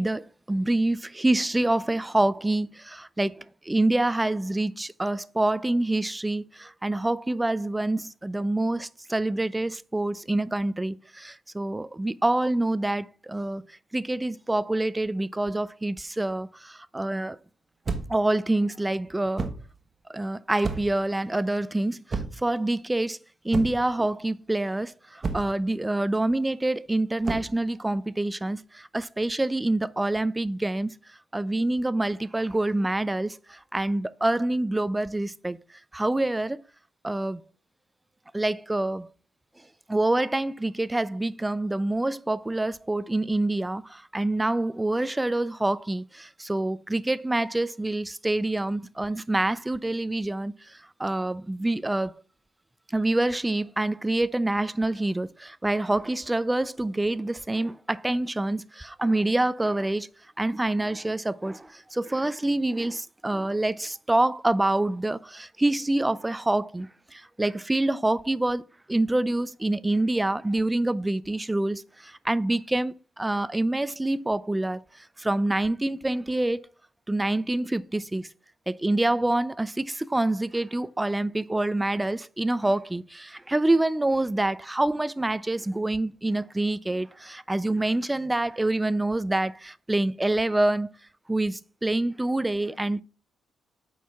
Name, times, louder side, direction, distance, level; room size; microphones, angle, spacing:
voice 1, 0.0-13.6 13.9-17.4 18.1-19.5 20.1-23.2 23.4-30.9 31.3-35.6 35.9-36.6 37.0-37.4 38.3-39.1 39.9-50.5 51.0-52.1 52.9-60.1 60.4-68.6 68.9-74.8 75.2-76.6 77.1-78.3 78.7-90.9 91.3-93.0, right 2 dB, 10° right, 0.4 m, -26 dB
sound 1, 17.8-18.3 19.4-19.7 20.6-21.0 22.1-22.5 23.5-23.9 25.2-25.6 27.2-27.6, right 4 dB, 35° right, 1.1 m, -31 dB
8.2 x 4.7 x 3.5 m
cardioid pair, 90°, 0 cm